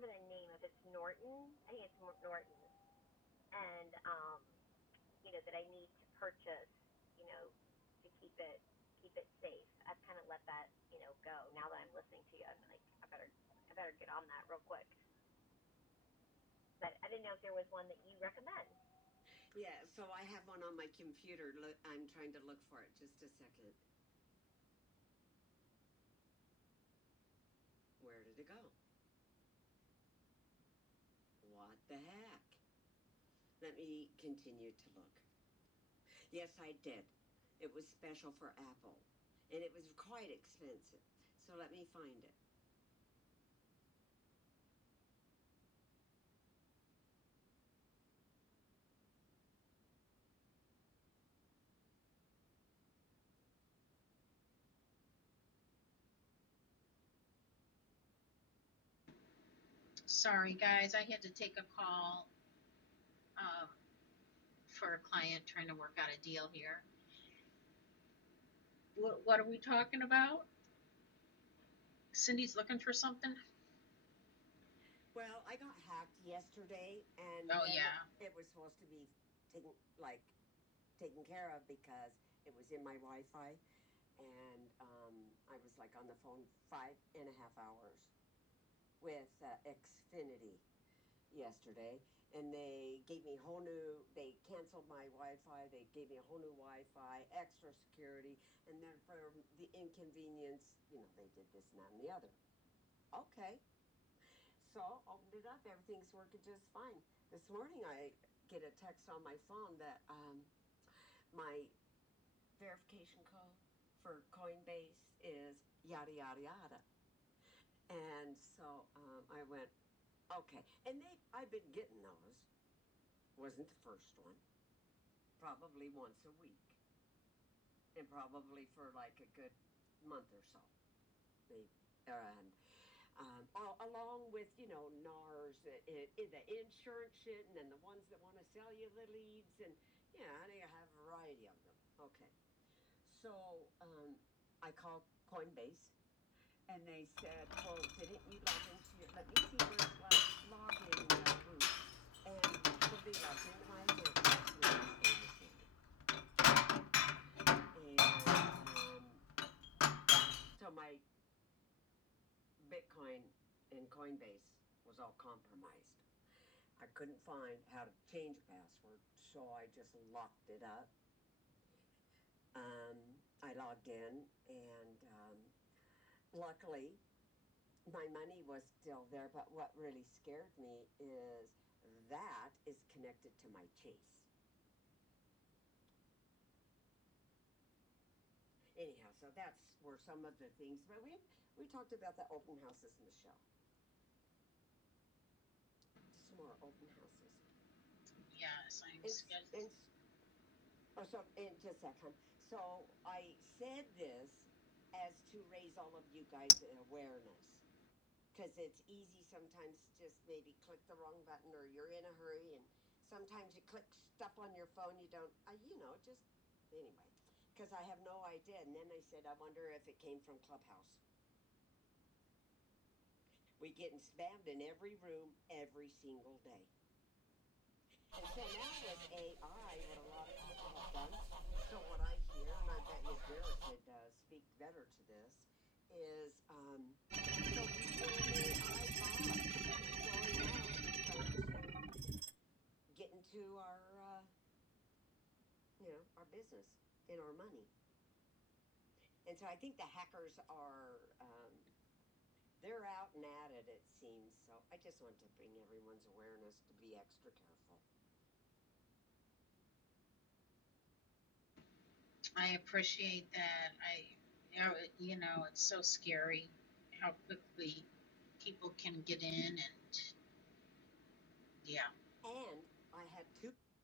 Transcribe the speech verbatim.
the name of it's Norton. I think it's Norton. And, um, you know, that I need to purchase, you know, to keep it, keep it safe. I've kind of let that, you know, go. Now that I'm listening to you, I'm like, I better, I better get on that real quick. But I didn't know if there was one that you recommend. Yeah, so I have one on my computer. I'm trying to look for it. Just a second. Where did it go? What the heck? Let me continue to look. Yes, I did. It was special for Apple. And it was quite expensive. So let me find it. Sorry, guys, I had to take a call um, for a client trying to work out a deal here. What, what are we talking about? Cindy's looking for something? Well, I got hacked yesterday, and oh, yeah. it was supposed to be taken, like, taken care of because it was in my Wi-Fi, and um, I was, like, on the phone five and a half hours. with uh, Xfinity yesterday, and they gave me a whole new, they canceled my Wi-Fi, they gave me a whole new Wi-Fi, extra security, and then for the inconvenience, you know, they did this and that and the other. Okay. So, opened it up, everything's working just fine. This morning I get a text on my phone that um, my verification code for Coinbase is yada, yada, yada. And so um, I went, okay. And they, I've been getting those. Wasn't the first one. Probably once a week. And probably for like a good month or so. They, and um, along with, you know, N A R S, it, it, the insurance shit, and then the ones that want to sell you the leads. And, yeah, they have a variety of them. Okay. So um, I called Coinbase. And they said, well, didn't you log into your, let me see where it's like login uh, group. And so they logged into my account. And um, so my Bitcoin and Coinbase was all compromised. I couldn't find how to change a password, so I just locked it up. Um, I logged in, and um, luckily, my money was still there, but what really scared me is that is connected to my Chase. Anyhow, so that's where some of the things, but we we talked about the open houses in the show. Some more open houses. Yes, I'm scheduled. Oh, so in just a second. So I said this as to raise all of you guys' awareness, because it's easy sometimes just maybe click the wrong button, or you're in a hurry, and sometimes you click stuff on your phone you don't, uh, you know, just anyway, because I have no idea. And then I said, I wonder if it came from Clubhouse. We getting spammed in every room every single day. And so now with A I, what a lot of people have done, so what I hear, and I bet you Vera could uh, speak better to this, is um, so people in A I bots going out to get into our, uh, you know, our business and our money. And so I think the hackers are, um, they're out and at it, it seems. So I just want to bring everyone's awareness to be extra careful. I appreciate that. I, you know, it's so scary how quickly people can get in, and yeah. And I had two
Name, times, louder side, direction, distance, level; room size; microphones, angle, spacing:
voice 1, 0.0-3.0 3.5-4.6 5.2-6.8 7.2-7.5 8.0-8.6 9.1-12.8 13.1-13.3 13.6-15.1 16.8-19.0 19.3-19.5, left 3 dB, 20° left, 0.3 m, -54 dB
voice 2, 19.2-23.7 28.0-28.7 31.4-32.4 33.6-35.2 36.1-37.1 37.6-39.0 39.5-42.3 74.8-77.9 78.2-79.1 79.5-80.2 81.0-82.1 82.4-88.1 89.0-90.6 90.9-91.0 91.3-102.4 103.1-103.6 104.2-107.0 107.3-108.1 108.5-110.5 110.9-111.7 112.6-113.6 114.0-116.8 117.4-117.6 117.9-119.7 120.3-122.5 123.4-124.4 125.4-126.6 127.9-129.5 130.0-130.7 131.5-131.7 132.1-142.3 142.7-144.2 144.6-145.9 146.3-151.9 152.2-155.7 157.1-159.2 160.6-161.0 162.6-163.3 163.7-164.6 164.8-165.9 166.3-170.9 172.1-172.2 172.5-177.0 177.8-181.5 181.8-184.2 188.6-193.4 196.1-197.4 199.0-199.9 201.0-204.5 204.9-206.5 206.9-207.6 208.3-216.2 216.7-221.0 223.3-226.7 227.9-241.8 242.9-244.3 245.8-246.8 247.1-247.7 249.0-251.6 252.6-257.8 272.2-273.5, left 1 dB, 5° right, 1.5 m, -57 dB
voice 3, 59.8-62.2 63.4-63.7 64.7-66.8 67.1-67.3 69.0-70.4 72.1-73.5 77.5-78.0 198.1-199.4 262.3-264.2 264.5-266.5 266.9-268.0 268.4-270.2 270.8-270.9 271.4-272.1, left 6 dB, 50° left, 1.0 m, -41 dB
Glass, 147.2-148.1 148.3-148.7 149.1-150.4 150.7-152.0 152.4-155.4 155.9-157.7 158.0-158.9 159.4-160.5, left 10 dB, 90° left, 0.4 m, -36 dB
sound 1, 228.1-233.7, right 1 dB, 80° right, 2.3 m, -47 dB
sound 2, 237.1-242.3, right 5 dB, 30° right, 0.6 m, -43 dB
11.5 x 3.8 x 2.4 m
head